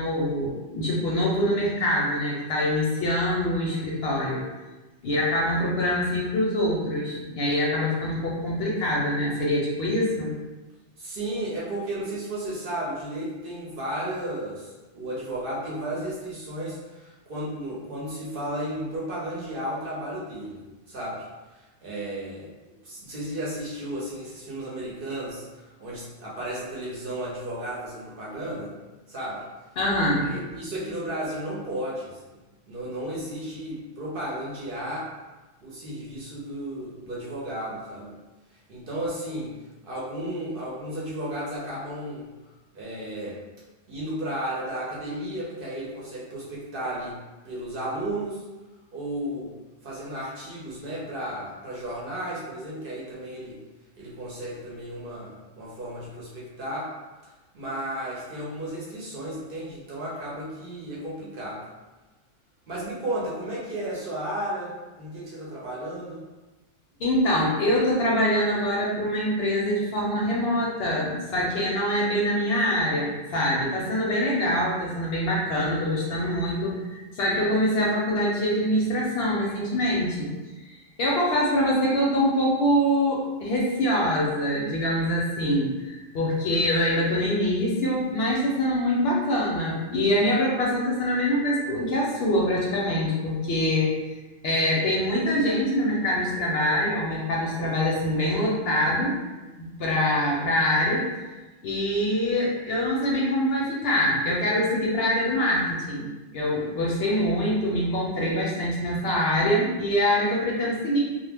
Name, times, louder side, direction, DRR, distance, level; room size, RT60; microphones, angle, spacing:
voice 1, 0.0-4.4 5.0-10.4 29.8-30.3 67.0-80.3 80.6-94.0 94.4-99.2 99.8-101.2 101.6-111.0, equal, 65° left, -4 dB, 0.7 m, -24 dB
voice 2, 11.0-21.3 21.6-28.8 29.1-29.4 30.2-32.4 32.7-35.1 35.6-38.2 38.7-39.5 39.8-42.3 42.7-43.4 43.9-47.2 47.4-48.4 48.9-49.5 49.8-53.5 54.0-56.9 57.5-61.6 62.7-66.2, right 1 dB, 55° right, -6 dB, 0.7 m, -34 dB
2.1 x 2.1 x 3.3 m, 1.2 s
omnidirectional pair, 1.2 m